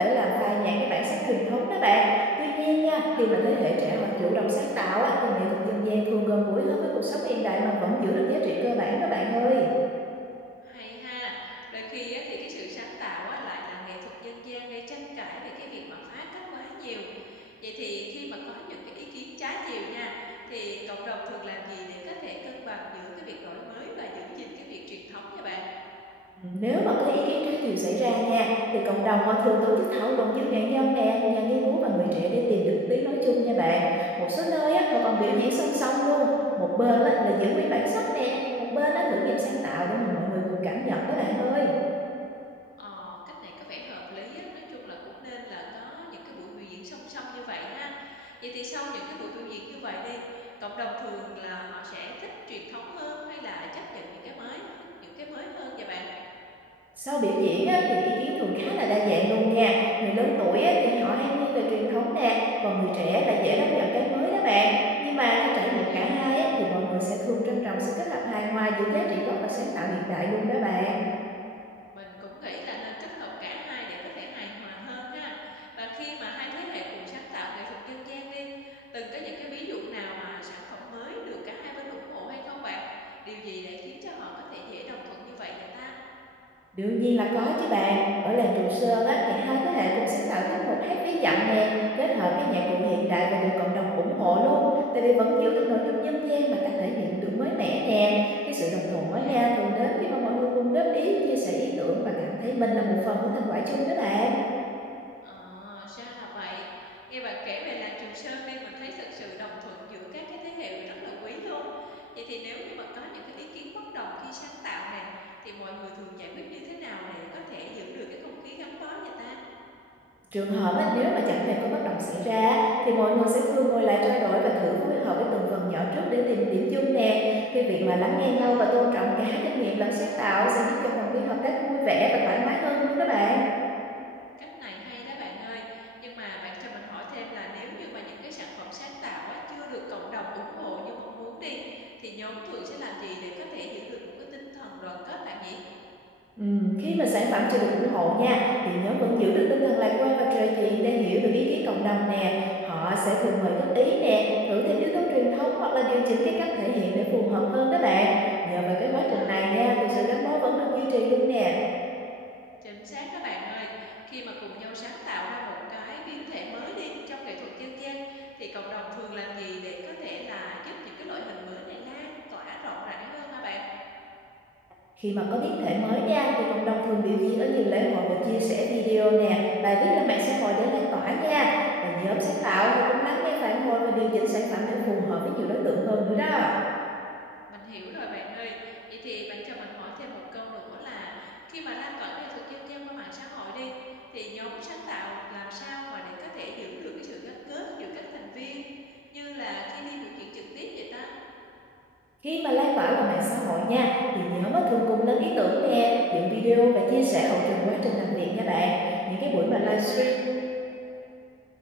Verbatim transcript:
Để làm phai nhạt cái bản sắc truyền thống đó bạn. Tuy nhiên nha, khi mà thế hệ trẻ họ chủ động sáng tạo á, thì nghệ thuật dân gian thường gần gũi hơn với cuộc sống hiện đại mà vẫn giữ được giá trị cơ bản đó bạn ơi. Hay ha. Đôi khi á, thì cái sự sáng tạo á, lại là nghệ thuật dân gian gây tranh cãi về cái việc mà phá cách quá nhiều. Vậy thì khi mà có những cái ý kiến trái chiều nha, thì cộng đồng thường làm gì để có thể cân bằng giữa cái việc đổi mới và giữ gìn cái việc truyền thống nha bạn? Nếu mà có ý kiến trái chiều xảy ra nha, thì cộng đồng họ thường tổ chức thảo luận giữa nghệ nhân nè, nhà nghiên cứu và người trẻ để tìm được tiếng nói chung nha bạn. Một số nơi á, họ còn biểu diễn song song luôn. Một bên á, là giữ nguyên bản sắc nè, một bên á, thử nghiệm sáng tạo để mà mọi người cùng cảm nhận đó bạn ơi. Ờ, cách này có vẻ hợp lý á, nói chung là cũng nên là có những cái buổi biểu diễn song song như vậy ha. Vậy thì sau những cái buổi biểu diễn như vậy đi, cộng đồng thường là họ sẽ thích truyền thống hơn hay là chấp nhận những cái mới, những cái mới hơn vậy bạn? Sau biểu diễn á, thì ý kiến thường khá là đa dạng luôn nha. Người lớn tuổi á, thì họ hay nghiêng về truyền thống nè, còn người trẻ là dễ đón nhận cái mới đó bạn. Nhưng mà khi trải nghiệm cả hai á, thì mọi người sẽ thường trân trọng sự kết hợp hài hòa giữa giá trị gốc và sáng tạo hiện đại luôn đó bạn. Mình cũng nghĩ là nên kết hợp cả hai để có thể hài hòa hơn ha. Và khi mà hai thế hệ cùng sáng tạo nghệ thuật dân gian đi, từng có những cái ví dụ nào mà sản phẩm mới được cả hai bên ủng hộ hay không bạn? Điều gì để khiến cho họ có thể dễ đồng thuận như vậy vậy ta? Đương nhiên là có chứ bạn. Ở làng Trường Sơn á, thì hai thế hệ cùng sáng tạo tiết mục hát ví dặm nè, kết hợp cái nhạc cụ hiện đại và được cộng đồng ủng hộ luôn. Tại vì vẫn giữ được nội dung dân gian và cách thể hiện được mới mẻ nè. Cái sự đồng thuận ở nha thường đến khi mà mọi người cùng góp ý, chia sẻ ý tưởng và cảm thấy mình là một phần của thành quả chung đó bạn. Ờ, ra là vậy. Nghe bạn kể về làng Trường Sơn đi, mình thấy thực sự đồng thuận giữa các cái thế hệ rất là quý luôn. Vậy thì nếu như mà có những cái ý kiến bất đồng khi sáng tạo này, thì mọi người thường giải quyết như thế nào để có thể giữ được cái không khí gắn bó vậy ta? Trường hợp á, nếu mà chẳng hề có bất đồng xảy ra á, thì mọi người sẽ thường ngồi lại trao đổi và thử phối hợp với từng phần nhỏ trước để tìm điểm chung nè. Cái việc mà lắng nghe nhau và tôn trọng cả kinh nghiệm lẫn sáng tạo sẽ giúp cho không khí hợp tác vui vẻ và thoải mái hơn luôn đó bạn. Cách này hay đó bạn ơi. Nhưng mà bạn cho mình hỏi thêm là nếu như mà những cái sản phẩm sáng tạo á, chưa được cộng đồng ủng hộ như mong muốn đi, thì nhóm thường sẽ làm gì để có thể giữ được một cái tinh thần đoàn kết bạn nhỉ? Ừm, khi mà sản phẩm chưa được ủng hộ nha, thì nhóm vẫn giữ được tinh thần lạc quan và trò chuyện để hiểu được ý kiến cộng đồng nè. Họ sẽ thường mời góp ý nè, thử thêm yếu tố truyền thống hoặc là điều chỉnh cái cách thể hiện để phù hợp hơn đó bạn. Nhờ vào cái quá trình này nha, thì sự gắn bó vẫn được duy trì luôn nè. Chính xác các bạn ơi, khi mà cùng nhau sáng tạo ra một cái biến thể mới đi trong nghệ thuật dân gian, thì cộng đồng thường làm gì để có thể là giúp những cái loại hình mới này lan tỏa rộng rãi hơn hả bạn? Khi mà có biến thể mới nha, thì cộng đồng thường biểu diễn ở nhiều lễ hội và chia sẻ video nè, bài viết lên mạng xã hội để lan tỏa nha. Và nhóm sáng tạo và cũng lắng nghe phản hồi và điều chỉnh sản phẩm để phù hợp với nhiều đối tượng hơn nữa đó. Mình hiểu rồi bạn ơi. Vậy thì bạn cho mình hỏi thêm một câu nữa là khi mà lan tỏa nghệ thuật dân gian qua mạng xã hội đi, thì nhóm sáng tạo làm sao mà để có thể giữ được cái sự gắn kết giữa các thành viên như là khi đi biểu diễn trực tiếp vậy ta? Khi mà lan tỏa qua mạng xã hội nha, thì nhóm á thường cùng lên ý tưởng nè, dựng video và chia sẻ hậu trình quá trình làm việc nha bạn. Những cái buổi mà livestream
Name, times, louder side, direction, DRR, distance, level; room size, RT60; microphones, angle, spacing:
voice 1, 0.0-9.7 26.4-41.7 57.0-64.7 65.0-71.1 86.7-104.4 120.3-133.5 146.4-161.6 175.0-186.5 202.2-210.1, equal, 10° right, -5 dB, 0.8 m, -24 dB
voice 2, 2.9-3.5 10.6-25.7 34.9-35.4 42.8-56.1 65.6-66.1 71.9-86.0 98.9-99.4 105.2-119.4 128.1-128.7 134.4-145.6 158.9-159.5 162.6-173.6 182.4-182.8 187.5-201.1 209.6-210.1, left 1 dB, 55° left, -1 dB, 0.8 m, -38 dB
5.6 x 5.5 x 4.4 m, 2.7 s
head